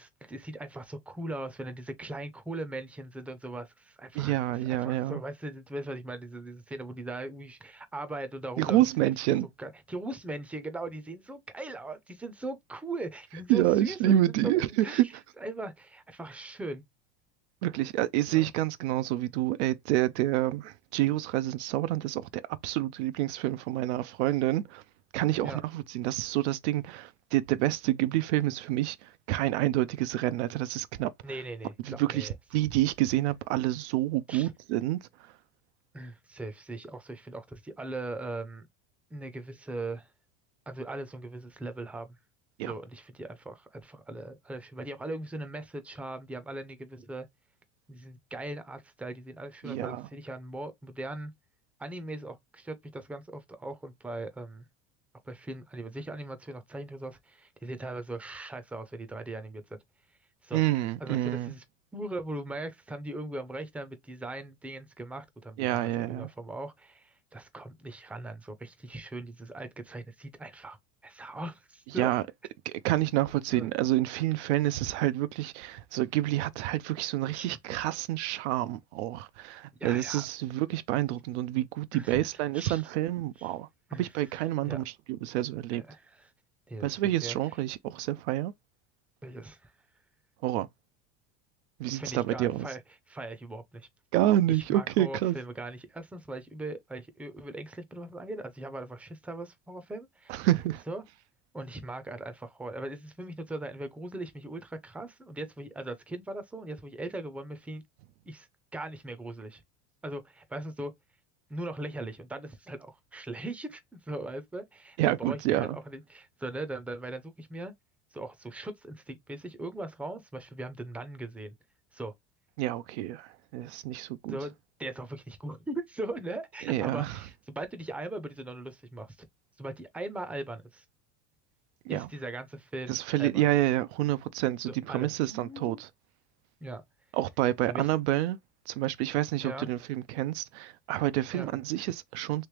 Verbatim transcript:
das sieht einfach so cool aus, wenn da diese kleinen Kohlemännchen sind und sowas. Das ist einfach, Ja, das ist ja, einfach so, ja. weißt du, du weißt, was ich meine, diese, diese Szene, wo die da irgendwie arbeiten und da Die rumlaufen, das ist so Rußmännchen. geil. Die Rußmännchen, genau, die sehen so geil aus, die sind so cool, die sind so Ja, ich süß und die liebe sind so, die. das ist einfach, einfach schön. Wirklich, ja, eh, sehe ich ganz genauso wie du. Ey, der, der Gios Reise ins Zauberland ist auch der absolute Lieblingsfilm von meiner Freundin. Kann ich auch Ja, nachvollziehen. Das ist so das Ding. Der, der beste Ghibli-Film ist für mich kein eindeutiges Rennen, Alter. Das ist knapp. nee, nee, nee, Und klar, nee, wirklich nee. die, die ich gesehen habe, alle so gut sind. Safe sehe ich auch so. Ich finde auch, dass die alle ähm, eine gewisse, also alle so ein gewisses Level haben. Ja, So, und ich finde die einfach, einfach alle, alle schön, weil die auch alle irgendwie so eine Message haben, die haben alle eine gewisse, diesen geilen Artstyle, die sehen alle schön aus. Also das ja, finde ich an mo modernen Animes auch, stört mich das ganz oft auch und bei, ähm, auch bei vielen Anim sicher Animationen, auch Zeichentrickserien, sowas, die sehen teilweise so scheiße aus, wenn die drei D animiert sind. So, mm, also weißt du, das mm, ist pure, wo du merkst, das haben die irgendwie am Rechner mit Design-Dingens gemacht, gut, haben die ja, damals in ja, irgendeiner ja. Form auch. Das kommt nicht ran an so richtig schön, dieses altgezeichnete, sieht einfach besser aus. So. Ja, k- kann ich nachvollziehen. Also in vielen Fällen ist es halt wirklich, so Ghibli hat halt wirklich so einen richtig krassen Charme auch. Ja, Also es ja. ist wirklich beeindruckend und wie gut die Baseline ist an Filmen, wow. Habe ich bei keinem anderen Ja. Studio bisher so erlebt. Nee, das Weißt du, finde ich welches sehr. Genre ich auch sehr feiere? Welches? Horror. Wie sieht's Finde da ich bei gar dir nicht, aus? feiere feier ich überhaupt nicht. Gar Ich nicht, mag okay, krass. Horrorfilme gar nicht. Erstens, weil ich übel, weil ich ü- übel ängstlich bin, was das angeht. Also ich habe einfach Schiss teilweise vor Horrorfilmen. So. Und ich mag halt einfach Horror. Aber es ist für mich nur so, entweder grusel ich mich ultra krass. Und jetzt, wo ich, also als Kind war das so. Und jetzt, wo ich älter geworden bin, finde ich es gar nicht mehr gruselig. Also, weißt du, so nur noch lächerlich. Und dann ist es halt auch schlecht. So, weißt du? Ja, Dann brauche gut, ich mir halt ja. auch nicht. So, ne? Dann, dann, weil dann suche ich mir so auch so schutzinstinktmäßig irgendwas raus. Zum Beispiel, wir haben den Nun gesehen. So. Ja, okay. Das ist nicht so So, gut. der ist auch wirklich nicht gut. So, ne? Aber Ja, sobald du dich einmal über diese Nonne lustig machst, sobald die einmal albern ist, ja. ist dieser ganze Film Das verliert, albern. ja, ja, ja, hundert Prozent. So, So, die alles. Prämisse ist dann tot. Ja. Auch bei, bei Da bin ich, Annabelle zum Beispiel, ich weiß nicht, ob du ja, den Film kennst, aber der Film ja, an sich ist schon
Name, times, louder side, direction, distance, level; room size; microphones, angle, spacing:
voice 1, 0.0-8.8 9.6-15.0 15.4-16.8 18.3-18.5 25.4-25.6 31.2-32.3 34.3-34.5 35.9-38.7 39.1-40.1 40.7-42.2 42.6-47.3 47.9-51.3 51.8-54.7 55.3-59.8 60.4-60.6 61.0-61.6 61.9-70.8 71.0-72.1 73.5-73.7 77.3-77.6 79.8-80.3 81.9-82.2 82.5-82.8 83.4-83.5 83.9-84.1 84.6-84.8 85.7-86.3 86.7-87.4 89.2-89.7 91.9-92.8 93.1-93.9 94.5-100.5 100.9-101.0 101.5-107.8 108.3-108.5 108.7-109.6 110.0-110.9 111.5-117.7 118.1-121.5 121.9-122.1 124.3-124.5 124.8-129.3 129.6-130.8 131.9-133.4 134.7-135.8 136.6-136.8 137.7-137.9 139.4-139.7 141.3-141.5, right 2 dB, 5° right, 0.5 m, -39 dB
voice 2, 4.1-5.2 8.6-9.5 13.5-15.0 17.6-24.8 25.1-31.1 31.9-35.0 42.6-42.7 49.6-50.0 60.5-61.5 65.6-66.3 72.0-72.2 72.7-85.8 86.8-88.5 90.4-90.7 91.8-92.7 94.1-95.4 100.3-100.8 115.0-115.8 122.6-124.4 126.7-127.2 131.9-132.1 132.9-135.9 137.1-138.4 138.7-142.5, right 14 dB, 85° right, 0.5 m, -28 dB
3.2 x 2.9 x 3.2 m
supercardioid pair, 120°, 33 cm